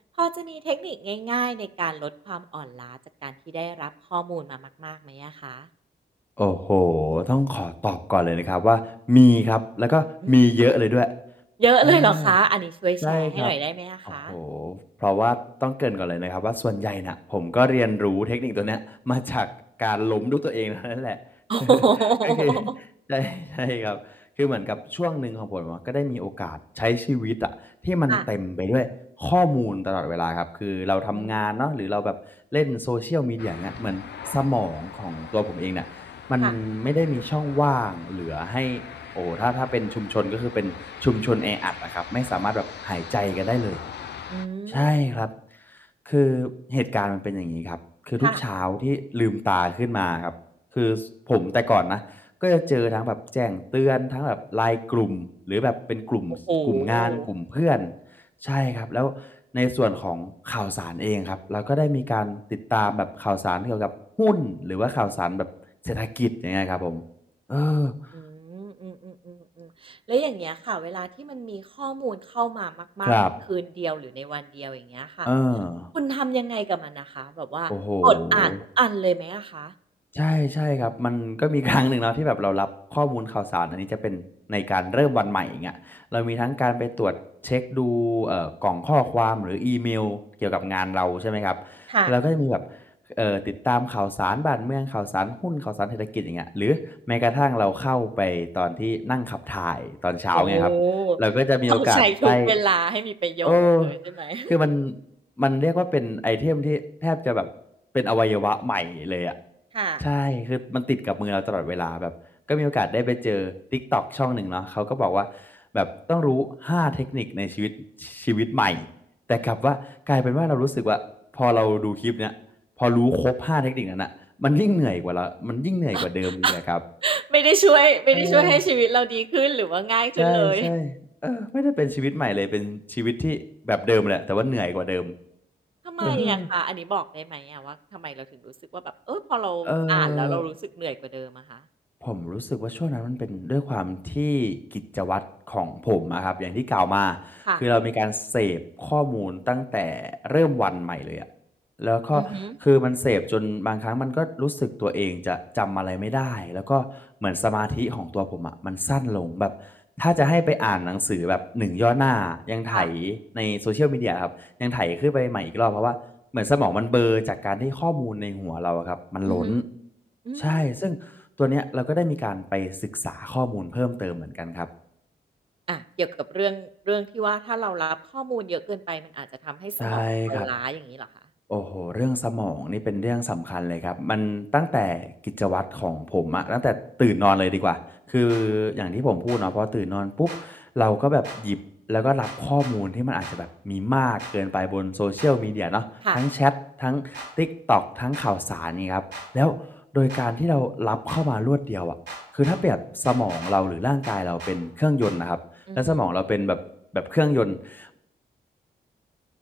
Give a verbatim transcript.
พอจะมีเทคนิคง่ายๆในการลดความอ่อนล้าจากการที่ได้รับข้อมูลมามากๆไหมอะคะโอ้โฮต้องขอตอบก่อนเลยนะครับว่ามีครับแล้วก็มีเยอะเลยด้วยเยอะเลยเหรออาคะอันนี้ช่วยแชใช่ครับร์ให้หน่อยได้ไหมอะคะโอ้โฮเพราะว่าต้องเกริ่นก่อนเลยนะครับว่าส่วนใหญ่น่ะผมก็เรียนรู้เทคนิคตัวเนี้ยมาจากการล้มด้วยตัวเองทั้งนั้นแหละ โอ้โก็คือฮใช่ใช่ครับคือเหมือนกับช่วงหนึ่งของผมอะก็ได้มีโอกาสใช้ชีวิตอะที่มันค่ะเต็มไปด้วยข้อมูลตลอดเวลาครับคือเราทำงานเนาะหรือเราแบบเล่น Social Media อย่างเงี้ยเหมือนสมองของตัวผมเองเนี่ย มันค่ะไม่ได้มีช่องว่างเหลือให้โอ้ถ้าถ้าเป็นชุมชนก็คือเป็นชุมชนแออัดอะครับไม่สามารถแบบหายใจกันได้เลยอืใช่มครับคือเหตุการณ์มันเป็นอย่างงี้ครับคือทุกค่ะเช้าที่ลืมตาขึ้นมาครับคือสผมแต่ก่อนนะก็จะเจอทั้งแบบแจ้งเตือนทั้งแบบ ไลน์ กลุ่มหรือแบบเป็นกลุ่มสโอ้โฮกลุ่มงานกลุ่มเพื่อนใช่ครับแล้วในส่วนของข่าวสารเองครับเราก็ได้มีการติดตามแบบข่าวสารเกี่ยวกับหุ้นหรือว่าข่าวสารแบบ เศรษฐกิจอย่างเงี้ยครับผมเอออืมอืมๆๆๆแล้วอย่างเงี้ยค่ะเวลาที่มันมีข้อมูลเข้ามามากๆในครับคืนเดียวหรือในวันเดียวอย่างเงี้ยค่ะเออคุณทำยังไงกับมันน่ะคะแบบว่าโอ้โฮ กดอ่านทุกอันเลยไหมอะคะใช่ใช่ครับมันก็มีครั้งหนึ่งเนาะที่แบบเรารับข้อมูลข่าวสารอันนี้จะเป็นในการเริ่มวันใหม่อย่างเงี้ยเรามีทั้งการไปตรวจเช็กดูเอ่อกล่องข้อความหรืออีเมลเกี่ยวกับงานเราใช่ไหมครับค่ะเราก็จะมีแบบเอ่อติดตามข่าวสารบ้านเมืองข่าวสารหุ้นข่าวสารเศรษฐกิจอย่างเงี้ยหรือแม้กระทั่งเราเข้าไปตอนที่นั่งขับถ่ายตอนเช้าโอ้โฮเงี้ยครับเราก็จะมีต้องโอกาสได้ ใช้ทุกเวลาให้มีประโยเออชน์เลยใช่ไหม คือมันมันเรียกว่าเป็นไอเทมที่แทบจะแบบเป็นอวัยวะใหม่เลยอะค่ะใช่คือมันติดกับมือเราตลอดเวลาแบบก็มีโอกาสได้ไปเจอ ติ๊กต็อก ช่องหนึ่งเนาะเขาก็บอกว่าแบบต้องรู้ห้าเทคนิคในชีวิตชีวิตใหม่แต่กลับว่ากลายเป็นว่าเรารู้สึกว่าพอเราดูคลิปเนี้ยพอรู้ครบห้าเทคนิคนั้นน่ะมันยิ่งเหนื่อยกว่าละมันยิ่งเหนื่อยกว่าเดิมอีกอะครับไม่ได้ช่วยไม่เอได้ช่วยให้ชีอ วิตเราดีขึ้นหรือว่าง่ายขึ้นเลย ใช่ๆเออไม่ได้เป็นชีวิตใหม่เลยเป็นชีวิตที่แบบเดิมแหละแต่ว่าเหนื่อยกว่าเดิมทำไมเอออะคะอันนี้บอกได้ไหมอะว่าทำไมเราถึงรู้สึกว่าแบบเออพอเราเอ่านแล้วเราอรู้สึกเหนื่อยกว่าเดิมอะคะผมรู้สึกว่าช่วงนั้นมันเป็นด้วยความที่กิจวัตรของผมอะครับอย่างที่กล่าวมาค่ะคือเรามีการเสพข้อมูลตั้งแต่เริ่มวันใหม่เลยอะแล้วก็อือฮึคือมันเสพจนบางครั้งมันก็รู้สึกตัวเองจะจำอะไรไม่ได้แล้วก็เหมือนสมาธิของตัวผมอะมันสั้นลงแบบถ้าจะให้ไปอ่านหนังสือแบบหนึ่งย่อหน้ายังไถค่ะใน Social Media ครับยังไถขึ้นไปใหม่อีกรอบเพราะว่าเหมือนสมองมันเบลอจากการที่ข้อมูลในหัวเราอะครับมันอือฮึล้นอืใช่มซึ่ง ตัวเนี้ยเราก็ได้มีการไปศึกษาข้อมูลเพิ่มเติมเหมือนกันครับอะเกี่ยวกับเรื่องเรื่องที่ว่าถ้าเรารับข้อมูลเยอะเกินไปมันอาจจะทำให้สมใช่องเราครับล้าอย่างงี้เหรอคะโอ้โฮเรื่องสมองนี่เป็นเรื่องสำคัญเลยครับมันตั้งแต่กิจวัตรของผมอะตั้งแต่ตื่นนอนเลยดีกว่าคืออย่างที่ผมพูดเนาะพอตื่นนอนปุ๊บเราก็แบบหยิบแล้วก็รับข้อมูลที่มันอาจจะแบบมีมากเกินไปบน Social Media เนาะค่ะทั้งแชตทั้ง ติ๊กต็อก ทั้งข่าวสารงี้ครับแล้วโดยการที่เรารับเข้ามารวดเดียวอะคือถ้าเปรียบสมองเราหรือร่างกายเราเป็นเครื่องยนต์น่ะครับ แล้วสอือฮึมองเราเป็นแบบแบบเครื่องยนต์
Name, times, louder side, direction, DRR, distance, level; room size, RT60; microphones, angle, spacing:
voice 1, 0.2-5.7 10.2-10.4 11.6-14.4 21.5-22.8 28.1-28.2 31.1-31.5 36.4-36.5 44.3-44.9 48.2-48.4 56.5-57.3 68.1-73.1 73.5-75.3 75.9-77.7 78.0-79.7 91.9-92.1 100.3-101.2 101.7-104.5 109.7-110.1 125.9-126.6 127.0-130.7 135.8-138.8 139.1-141.6 147.5-147.6 152.1-152.6 162.7-162.9 169.3-169.6 170.3-170.7 175.7-181.1 196.0-196.2 205.7-206.0, right 5 dB, 30° right, 16 dB, 0.4 m, -25 dB
voice 2, 6.4-11.1 11.8-12.3 13.0-13.5 14.0-19.5 19.8-21.2 21.6-21.8 22.2-22.7 23.1-24.0 24.4-27.5 27.8-28.9 29.2-32.1 32.5-34.0 34.3-35.8 36.3-38.8 39.1-40.7 41.0-43.8 44.7-45.3 46.1-47.8 48.1-50.3 50.7-52.0 52.4-56.4 56.7-57.9 58.4-59.3 59.5-63.9 64.2-65.4 65.8-67.0 67.5-67.9 73.0-73.3 75.2-75.9 77.7-78.6 80.1-84.2 84.5-87.1 87.4-92.6 93.2-100.7 101.2-102.5 103.4-103.9 104.5-105.0 105.4-107.5 107.9-109.3 110.0-112.1 112.5-115.5 115.7-117.7 118.0-118.9 119.3-121.0 121.3-122.3 122.8-124.1 124.4-126.8 128.1-128.6 130.2-130.9 131.2-135.1 136.0-136.5 139.7-140.4 142.0-145.2 145.5-151.2 151.8-159.7 160.0-166.0 166.3-169.6 170.3-171.0 171.4-174.7 179.8-180.5 181.5-187.8 188.1-191.6 191.9-195.8 196.1-196.5 196.8-199.0 199.3-199.5 199.9-201.9 202.3-205.4 205.8-206.6 206.9-208.0, left 1 dB, 10° left, 9 dB, 0.7 m, -24 dB
sound 1, 33.4-44.5, left 8 dB, 75° left, 0.6 m, -40 dB
sound 2, 188.3-188.4 189.3-189.4 190.3-190.4 191.2-191.4 192.2-192.7 193.2-193.3 194.2-194.3 195.2-195.3 196.2-196.3 197.1-197.3 198.1-198.3 199.1-199.2 200.1-200.2 201.1-201.2 202.1-202.6 203.0-203.5 204.0-204.5 205.0-205.2, right 2 dB, 75° right, 4.0 m, -36 dB
13.0 x 6.8 x 3.0 m, 0.74 s
wide cardioid pair, 130°, 18 cm